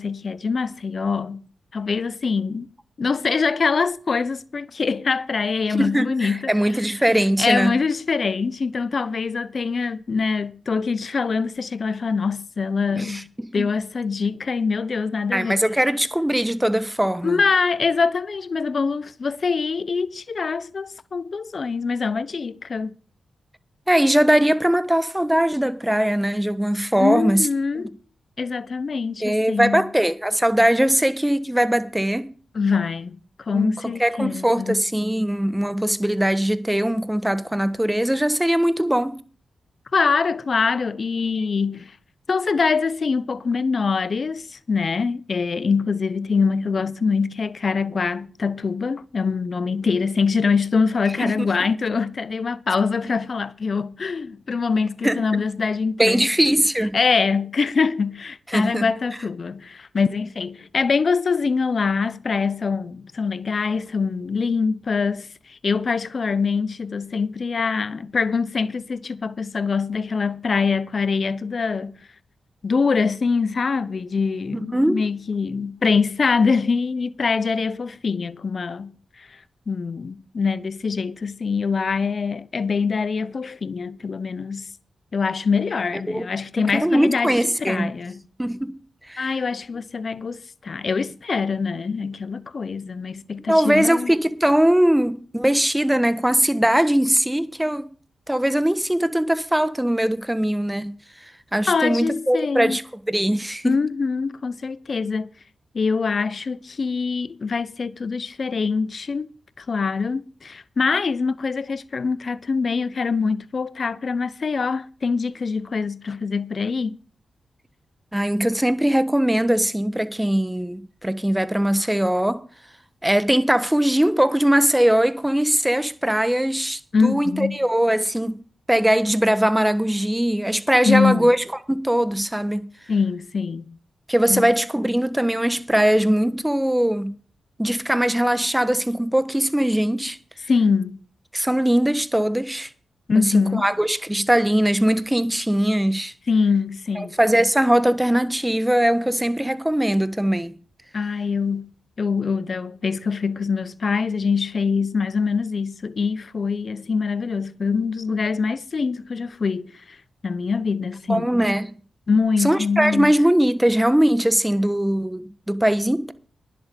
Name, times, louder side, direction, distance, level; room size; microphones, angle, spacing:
voice 1, 0.0-1.4 1.7-2.7 3.0-6.5 7.4-13.3 13.5-15.6 17.2-22.9 27.0-28.0 28.4-29.9 32.5-33.2 33.5-34.8 39.9-41.9 42.3-56.3 56.9-72.0 72.6-78.9 79.2-79.3 79.7-84.7 85.1-88.2 89.2-94.1 101.7-102.8 103.6-105.3 105.7-109.3 109.6-117.0 126.9-127.6 130.9-131.3 132.9-133.8 134.3-134.5 140.5-141.0 143.1-143.7 146.3-147.1 150.9-151.7 152.0-159.8 160.2-161.3 162.1-163.1, left 5 dB, 55° left, 0.8 m, -24 dB
voice 2, 5.8-7.7 12.9-13.2 13.6-13.7 15.3-17.4 23.9-27.5 27.8-27.9 29.2-32.2 33.5-33.7 34.0-39.2 51.2-51.3 55.0-55.4 56.0-56.9 58.5-58.9 74.5-75.0 86.1-86.2 86.6-87.9 88.4-88.7 89.1-89.4 93.5-97.9 98.3-100.9 101.2-103.8 118.1-122.4 123.0-128.4 128.7-132.6 134.1-137.1 137.6-140.2 141.3-142.7 143.1-146.1 147.0-150.5 161.1-161.7 162.4-166.1, right 1 dB, 10° right, 1.2 m, -20 dB
11.0 x 7.7 x 6.9 m
cardioid pair, 50°, 0 cm